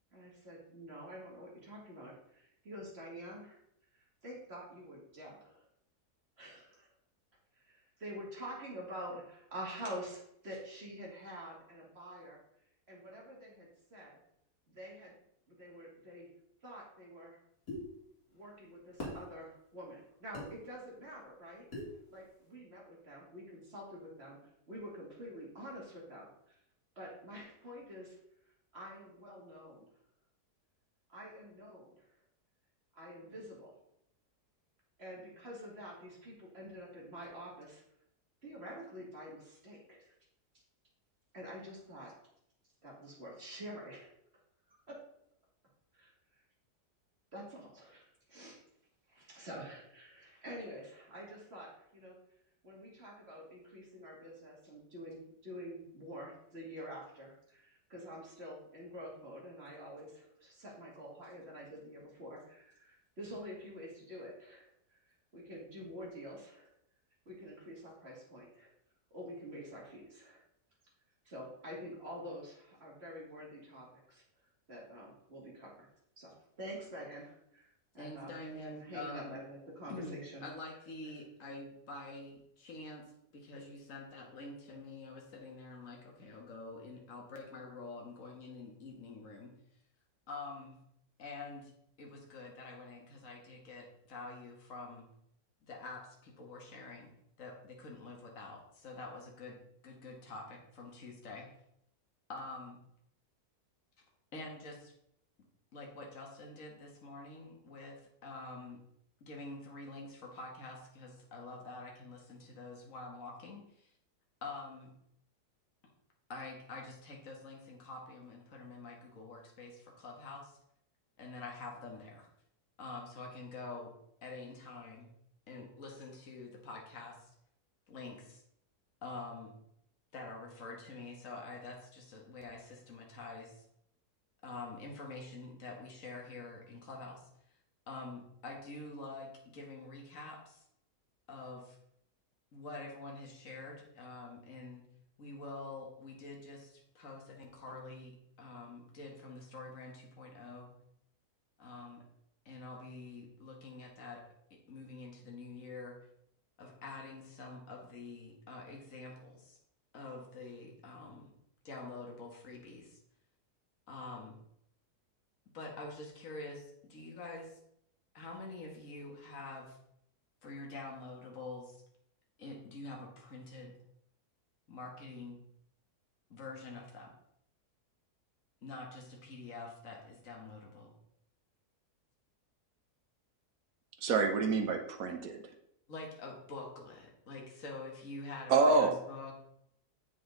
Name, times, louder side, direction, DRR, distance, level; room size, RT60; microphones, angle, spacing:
voice 1, 0.1-3.6 3.9-5.6 6.4-6.9 7.6-12.4 12.9-14.2 14.7-15.1 15.5-16.3 16.6-17.4 18.3-21.7 22.1-24.4 24.7-26.6 27.0-28.2 28.7-29.9 31.1-32.1 32.9-33.7 35.0-37.8 38.4-40.1 41.3-42.1 42.8-44.1 44.7-44.9 45.9-46.1 47.3-48.6 49.1-52.1 52.6-65.0 65.3-66.7 67.3-68.7 69.1-70.4 71.2-74.2 74.7-75.9 76.2-78.3 78.7-80.4 81.1-81.2, equal, 40° right, -4 dB, 2.7 m, -48 dB
Bottle Pops, 17.7-17.9 19.0-19.2 20.3-20.5 21.7-21.9, left 1 dB, 70° left, 2.8 m, -40 dB
voice 2, 78.0-79.4 79.9-83.1 83.3-89.5 90.3-90.8 91.2-91.7 92.0-95.1 95.6-97.1 97.4-99.6 99.8-101.5 102.3-102.8 104.3-104.9 105.7-107.9 108.2-108.8 109.2-113.9 114.4-114.9 116.3-120.6 121.2-122.3 122.8-123.9 124.2-125.1 125.5-127.2 127.9-128.4 129.0-129.5 130.1-133.6 134.4-137.2 137.9-140.6 141.3-141.8 142.5-144.8 145.2-150.7 151.6-152.0 152.5-154.2 154.7-156.0 156.6-159.6 159.9-161.3 161.6-163.0 163.9-164.4 165.5-167.6 168.1-169.8 170.4-171.8 172.4-173.7 174.7-175.4 176.3-177.1 178.6-180.9 185.9-189.4, left 3 dB, 55° left, 0 dB, 1.9 m, -47 dB
voice 3, 184.0-185.4 188.5-188.9, right 4 dB, 65° right, 6 dB, 1.4 m, -27 dB
7.7 x 6.1 x 3.8 m, 0.73 s
omnidirectional pair, 1.7 m